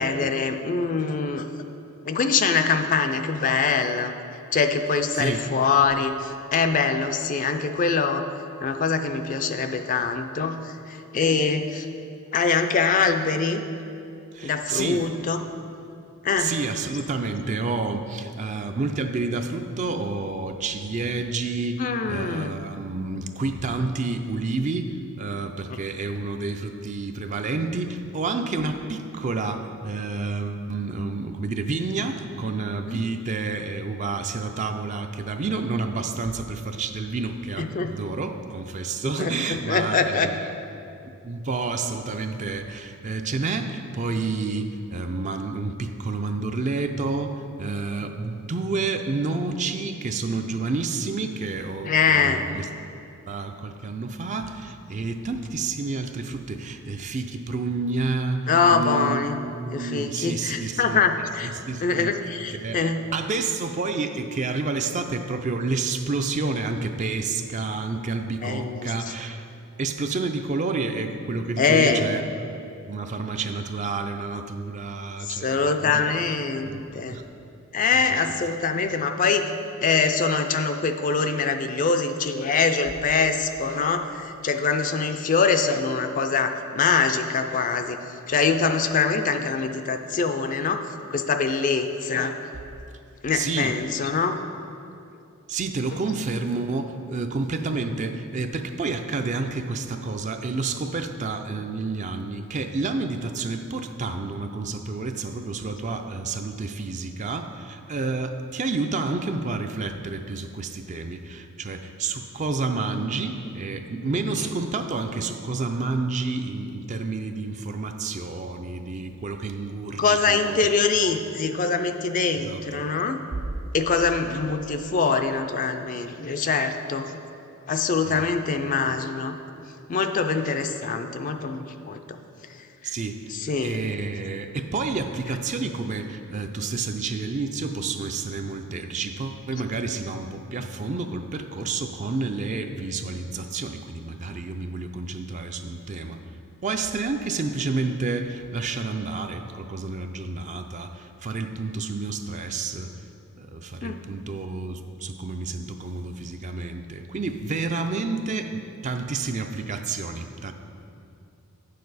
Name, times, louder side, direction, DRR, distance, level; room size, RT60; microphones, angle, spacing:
voice 1, 0.0-1.5 2.0-4.1 4.5-8.2 8.6-11.9 12.3-13.6 14.4-15.4 16.2-16.5 21.8-22.5 25.7-25.8 32.9-33.0 37.6-37.9 39.2-40.3 51.8-52.5 58.5-59.4 59.7-61.5 61.8-63.0 68.4-69.1 71.6-72.1 75.2-77.2 77.7-88.0 88.3-92.3 93.2-94.4 114.0-114.4 120.0-123.2 123.7-127.2 127.7-129.4 129.9-132.2 132.8-132.9 133.3-133.8 153.8-154.0, left 5 dB, 35° left, 7 dB, 0.3 m, -24 dB
voice 2, 14.3-15.1 16.4-40.5 41.0-52.7 53.3-61.0 61.4-62.1 62.5-69.5 69.8-72.2 72.9-76.0 76.7-77.2 93.3-93.8 95.5-120.6 122.4-122.9 128.1-128.2 132.8-133.3 133.6-146.2 146.6-152.9 153.4-160.5, right 3 dB, 35° right, 7 dB, 0.4 m, -29 dB
9.2 x 6.6 x 4.1 m, 2.6 s
head